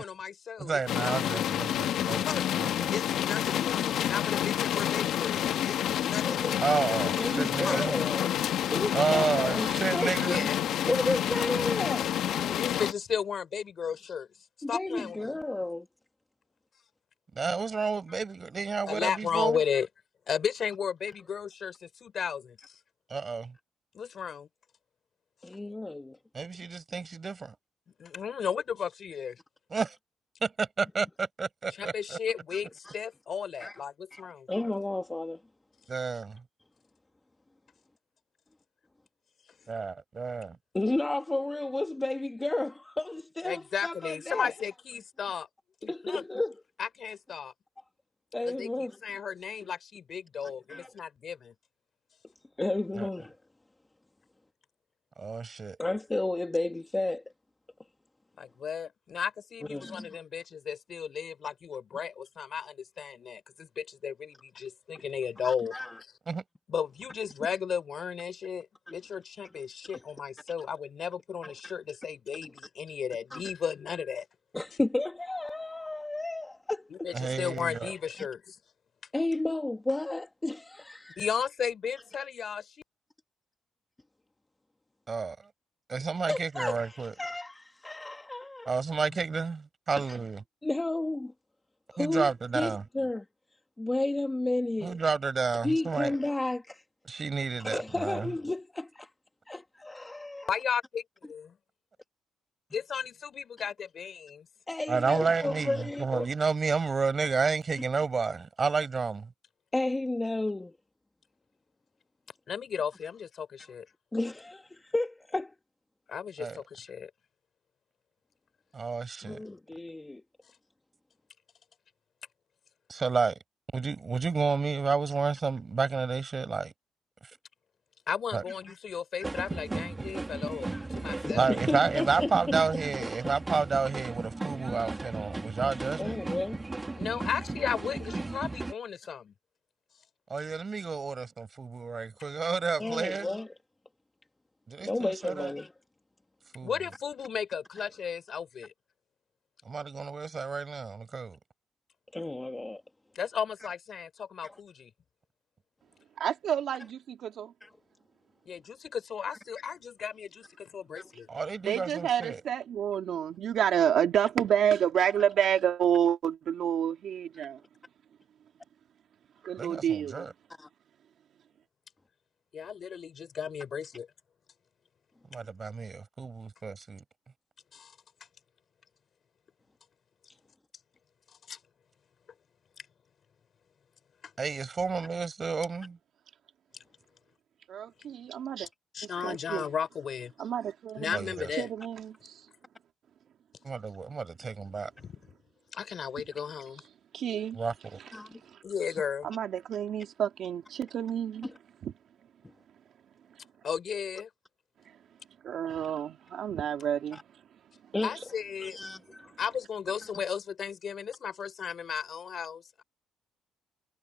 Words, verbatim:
on my show. It's like, nah, it's nothing. I'm gonna be your birthday friend. Oh, this nigga. Oh, shit, nigga. These bitches still wearing baby girl shirts. Stop baby playing girl. With nah, what's wrong with baby girl? Didn't y'all wear that before? Wrong with it. A bitch ain't wore a baby girl shirt since two thousand. Uh oh. What's wrong? Mm-hmm. Maybe she just thinks she's different. I don't know what the fuck she is. Trumpet shit, wig, stiff, all that. Like, what's wrong? Oh my God, Father. Damn. God, damn. Nah, for real, what's baby girl? Exactly. Somebody said, Key, stop. I can't stop. Because they keep saying her name like she big dog, and it's not given. Uh, oh, shit. I'm still with baby fat. Like, what? Now, I can see if you was one of them bitches that still live like you a brat or something. I understand that. Because there's bitches that really be just thinking they a dog. But if you just regular wearing that shit, bitch, you're chumping shit on my soul. I would never put on a shirt to say baby, any of that. Diva, none of that. You bitches hey, still wearing uh, diva shirts. Hey, Mo, what? Beyonce been telling y'all she... Uh, somebody kicked her right quick. Oh, somebody kicked her? Hallelujah. No. Who, Who dropped her down? Her? Wait a minute. Who dropped her down? She somebody... come back. She needed that, man. Why y'all kick me? It's only two people got their beans. Hey, I don't like me. Come on, you know me, I'm a real nigga. I ain't kicking nobody. I like drama. Hey, no. Let me get off here. I'm just talking shit. I was just hey. talking shit. Oh shit. Oh, so like, would you would you go on me if I was wearing some back in the day shit like? I wouldn't like, go on you to your face, but I'd be like, dang, kid, fell off to myself. Like if I if I popped out here, if I popped out here with a FUBU outfit on, would y'all judge me? No, actually I wouldn't, because you probably on to something. Oh yeah, let me go order some FUBU right quick. Hold up, player. Don't waste your money. FUBU. What if FUBU make a clutch ass outfit? I'm about to go on the website right now on the code. Oh my God. That's almost like saying talking about Fuji. I still like Juicy Couture. Yeah, Juicy Couture. I still, I just got me a Juicy Couture bracelet. Oh, they they just had shit. a set going on. You got a, a duffel bag, a regular bag, or the little head jump. Good little deal. Yeah, I literally just got me a bracelet. I'm about to buy me a FUBU sweatsuit. Hey, is Former Mill still open? Girl, Key, I'm about to Sean John Rockaway. I'm about to now I remember that. I'm about to I'm about to take him back. I cannot wait to go home. Key. Rockaway. Yeah, girl. I'm about to clean these fucking chicken. Oh yeah. Girl, I'm not ready. I said I was gonna go somewhere else for Thanksgiving. This is my first time in my own house.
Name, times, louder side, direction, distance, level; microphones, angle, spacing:
voice 1, 0.0-1.8 2.1-2.4 2.9-6.6 7.6-7.8 10.3-10.6 12.5-14.3 14.7-15.2 18.8-19.9 20.3-22.7 23.9-24.5 28.0-29.4 31.8-34.5 43.5-45.5 45.8-46.2 46.8-47.5 48.5-51.5 58.4-65.8 66.7-74.3 77.0-78.6 81.2-82.8 100.5-101.0 101.3-101.4 102.7-104.5 112.5-113.9 116.1-117.1 128.1-131.5 137.0-139.3 146.6-148.7 153.1-154.9 158.5-161.3 172.5-174.1 177.7-177.9 181.5-181.6 188.9-190.3 190.9-191.7 195.0-195.2 195.7-196.8 198.6-199.3 203.6-204.3 208.0-208.8 209.4-212.8, left 7 dB, 55° left, 5.9 m, -35 dB
voice 2, 0.6-2.9 6.6-7.9 8.9-10.5 17.3-19.6 23.1-23.5 26.3-27.5 29.7-30.0 30.4-32.2 35.9-36.4 39.7-40.6 52.9-53.1 55.2-55.8 66.3-66.4 77.1-77.9 85.1-85.4 85.9-87.1 88.6-90.4 92.0-92.8 94.8-96.1 97.1-98.3 104.9-109.3 116.4-116.6 118.7-119.4 122.9-123.4 123.7-126.7 127.2-127.3 128.3-128.4 131.3-136.1 140.3-143.3 144.7-145.5 146.5-146.7 149.6-151.4 161.3-162.4 169.6-170.3 175.3-177.0 184.4-186.0 191.1-191.5 193.6-194.9 197.5-198.0, right 5 dB, 35° right, 5.1 m, -31 dB
sound 1, 0.9-12.9, left 11 dB, 75° left, 1.3 m, -29 dB
voice 3, 6.2-6.7 7.2-8.3 8.7-10.2 10.9-12.6 13.8-13.9 14.6-15.9 25.4-26.2 32.5-33.0 33.6-33.8 34.1-34.2 34.5-35.4 40.7-44.5 45.8-46.6 48.3-49.0 49.6-49.7 50.4-50.9 52.6-53.4 55.8-57.2 59.7-60.2 65.4-66.0 68.9-69.0 71.4-71.7 73.3-73.4 74.5-77.1 78.2-78.3 79.1-81.3 86.3-88.8 90.0-90.2 90.6-91.3 91.9-93.2 93.8-95.0 95.6-96.8 97.6-99.1 99.5-100.6 104.7-106.3 109.7-110.7 114.1-115.5 119.2-120.2 129.2-129.3 130.7-130.9 131.2-132.6 133.0-133.3 136.0-136.6 142.8-143.5 144.8-145.7 147.7-147.8 152.1-152.8 154.4-154.6 157.6-157.7 160.9-161.1 167.4-167.5 170.6-170.7 198.1-198.4 201.4-201.5 207.1-207.2 207.9-208.1 208.6-209.3, left 2 dB, 15° left, 1.5 m, -33 dB
sound 2, 129.2-138.7, right 2 dB, 20° right, 2.4 m, -36 dB
voice 4, 156.2-157.5 161.6-167.6 169.4-170.3 187.7-188.7 189.0-189.6 190.4-191.3 191.6-192.3 197.1-197.6 199.2-201.5 201.8-201.9 205.4-207.2, right 9 dB, 65° right, 3.0 m, -29 dB
cardioid pair, 90°, 0 cm